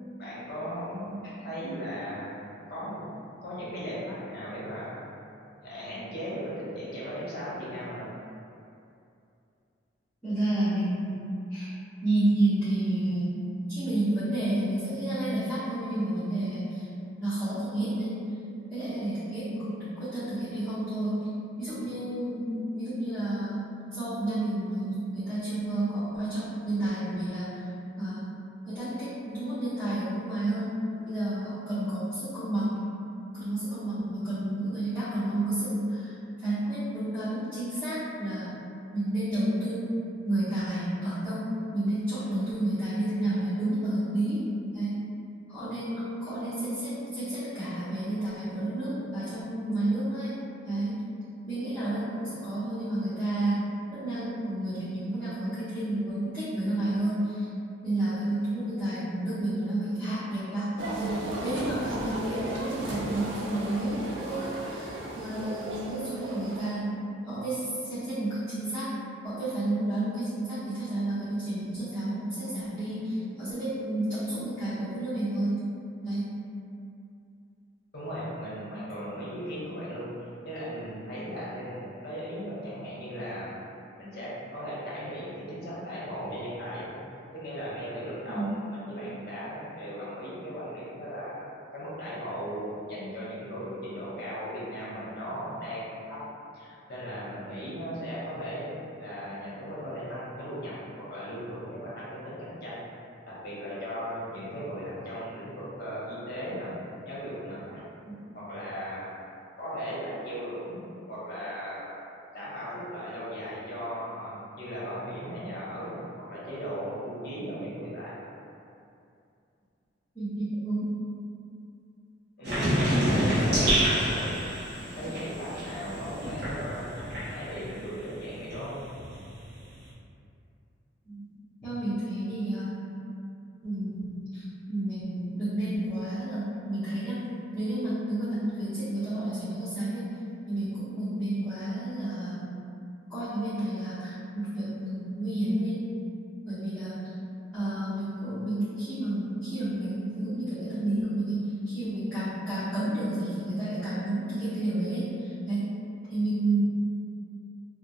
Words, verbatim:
Bạn có thấy là có một có những cái giải pháp nào để mà hạn chế được cái tình trạng chảy máu chất xám ở Việt Nam mình không? Thực ra là mình nhìn nhìn thì khi mà nhìn vào vấn đề thì mình sẽ nghĩ ra ngay giải pháp thôi, nhưng mà vấn đề là khó thực hiện đấy. Với lại là để thực hiện có được quyết tâm thực hiện hay không thôi. Ví dụ như ví dụ như là do Việt Nam mình ờ, người ta chưa có coi trọng nhân tài, bởi vì là ờ, người ta thích thu hút nhân tài ở nước ngoài hơn. Bây giờ họ cần có sự công bằng, cần có sự công bằng và cần những người lãnh đạo cần có một cái sự phán quyết đúng đắn chính xác là mình nên đầu tư người tài ở đâu, mình nên chọn đầu tư người tài như thế nào là đúng và hợp lý. Đấy, họ nên họ nên xem xét xem xét cả về nhân tài của đất nước và trong ngoài nước nữa ấy. Đấy, mình nghĩ là ở đâu cũng sẽ có thôi, nhưng mà người ta vẫn đang một người Việt mình vẫn đang có cái thiên hướng thích người nước ngoài hơn, nên là cái việc thu hút nhân tài của nước mình là phải hạ nhiệt lại. Nếu như mà càng càng nghĩ thu hút nhân tài của mình thì mới ờ, ví dụ như là người ta họ biết xem xét một cách chính xác, họ biết phán đúng đắn một cách chính xác thì chắc chắn là cái việc chảy máu chất xám nó cũng sẽ giảm đi. Họ sẽ biết ừ, trọng dụng nhân tài của đất nước mình hơn. Đấy. Đúng rồi, mình hoàn toàn đồng ý với ý kiến của bạn luôn. Với lại mình thấy là thêm một cái ý là chẳng hạn như là mình sẽ có thể cải thiện cái chính sách đãi ngộ cho nhân tài. Tức nghĩa là ngay từ lúc Ừ. đầu mình với bạn đã đều đồng ý cái quan điểm đó là cái mức đãi ngộ dành cho những người có trình độ cao ở Việt Nam mình nó đang thấp, nên là mình nghĩ nó sẽ có thể là nhà nước có thể tăng cái thu nhập hoặc là lương thưởng để mà tăng cái tính cạnh tranh, đặc biệt là cho những cái người làm trong lĩnh vực ờ, y tế nè, giáo dục nè, hoặc là có thể là treo thưởng hoặc là đảm bảo phúc lợi lâu dài cho họ như là bảo hiểm hay nhà ở nè, hoặc là chế độ hưu trí cho những người tài. Mình thấy cũng đúng. Ừ, bạn có cái giải pháp nào có thể ờ, cải thiện được cái tình trạng này đó không? Theo mình thấy thì ờ, ừm, mình đừng nên quá là mình thấy nhá, nếu như mà nếu mà đặt cái chuyện người ta gọi là chảy máu chất xám đi thì mình cũng đừng nên quá là coi cái việc này là một việc ừ, nguy hiểm đi. Bởi vì là ờ, mình cũng mình khi mà khi mà mình ví dụ như kiểu cái tâm lý của mình ấy, khi mà mình càng càng cấm điều gì thì người ta lại càng muốn thực hiện cái điều đấy ấy. Đấy, thì mình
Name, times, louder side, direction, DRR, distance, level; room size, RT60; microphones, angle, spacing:
voice 1, 0.2-3.1 3.4-5.0 5.6-8.1 77.9-83.6 84.0-86.9 87.3-96.2 96.5-102.9 103.3-106.7 107.1-107.8 108.3-109.1 109.6-110.8 111.1-111.9 112.3-116.0 116.3-118.2 122.4-124.4 124.9-126.9 127.3-128.7, equal, 55° left, -8 dB, 0.8 m, -37 dB
voice 2, 10.2-11.2 11.5-11.7 12.0-13.4 13.7-16.8 17.2-18.1 18.7-21.1 21.6-23.7 23.9-27.6 28.0-28.2 28.7-32.8 33.3-36.1 36.4-38.6 38.9-39.9 40.2-41.5 41.7-44.4 44.7-45.0 45.5-50.3 50.6-51.0 51.5-57.4 57.8-60.7 61.0-66.8 67.2-68.9 69.2-75.6 76.0-76.3 88.3-88.5 108.0-108.1 120.1-120.9 131.0-131.2 131.6-132.7 133.6-134.4 134.7-137.2 137.5-140.1 140.5-142.5 143.1-145.8 146.5-147.1 147.5-155.7 156.1-156.6, right 1 dB, 10° left, -19 dB, 0.9 m, -30 dB
Open Air Swimming-Pool Ambience, 60.8-66.7, right 1 dB, 80° right, 0.4 m, -35 dB
sound 1, 122.4-127.8 128.1-129.8, equal, 55° right, 0.8 m, -28 dB
2.9 x 2.1 x 2.5 m, 2.6 s
head